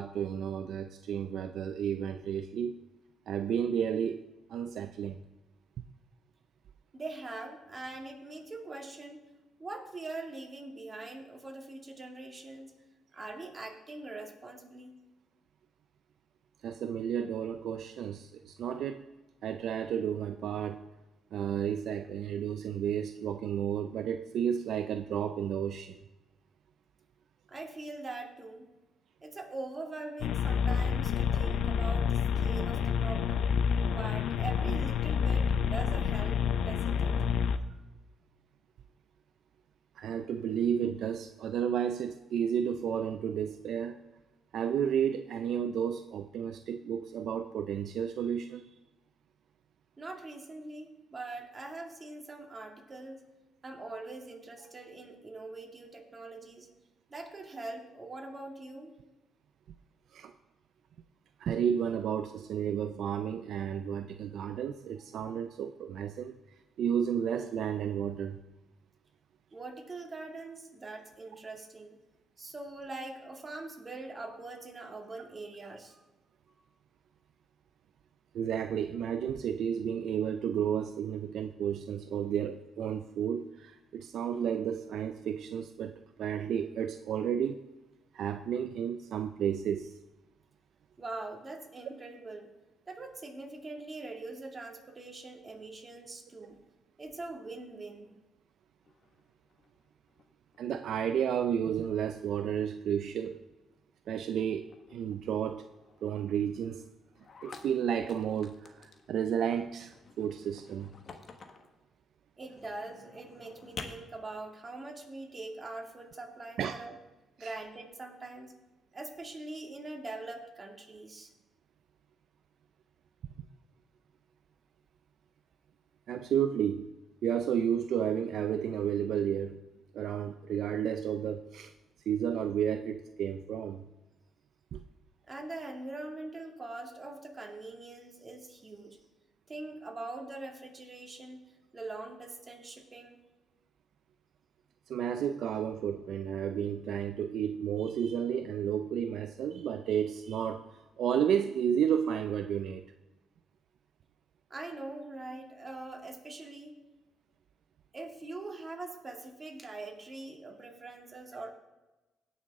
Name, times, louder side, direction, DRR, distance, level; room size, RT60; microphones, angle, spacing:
voice 1, 0.0-2.8 3.3-4.2 4.5-5.2 16.6-19.1 19.4-20.8 21.3-26.0 40.0-44.0 44.5-48.8 60.1-60.3 61.4-66.3 66.8-68.4 78.3-87.6 88.1-90.0 100.6-103.4 104.1-105.7 106.0-106.9 107.4-110.9 116.6-116.8 117.4-117.5 126.1-126.9 127.2-129.6 129.9-131.7 132.1-133.8 134.7-134.8 144.9-152.8, right 8 dB, 70° right, 9 dB, 0.4 m, -32 dB
voice 2, 6.9-9.2 9.6-12.7 13.1-14.9 27.5-28.7 29.2-33.5 33.9-37.1 50.0-53.2 53.6-56.7 57.1-58.9 69.5-72.0 72.4-76.0 91.0-92.5 92.9-96.6 97.0-98.1 112.4-116.9 117.4-118.5 118.9-121.3 135.3-139.0 139.5-141.4 141.7-143.2 154.5-156.8 157.9-161.5, right 2 dB, 30° right, 1 dB, 2.3 m, -43 dB
sound 1, 30.2-37.6, left 7 dB, 75° left, 0.6 m, -28 dB
sound 2, 98.8-100.3 100.5-101.9 102.3-102.8 103.1-103.4 103.7-103.8 104.1-104.2 104.6-109.1 109.5-111.8 112.4-113.8, left 5 dB, 50° left, 1.2 m, -52 dB
17.5 x 6.4 x 3.6 m, 1.1 s
cardioid pair, 90°, 0 cm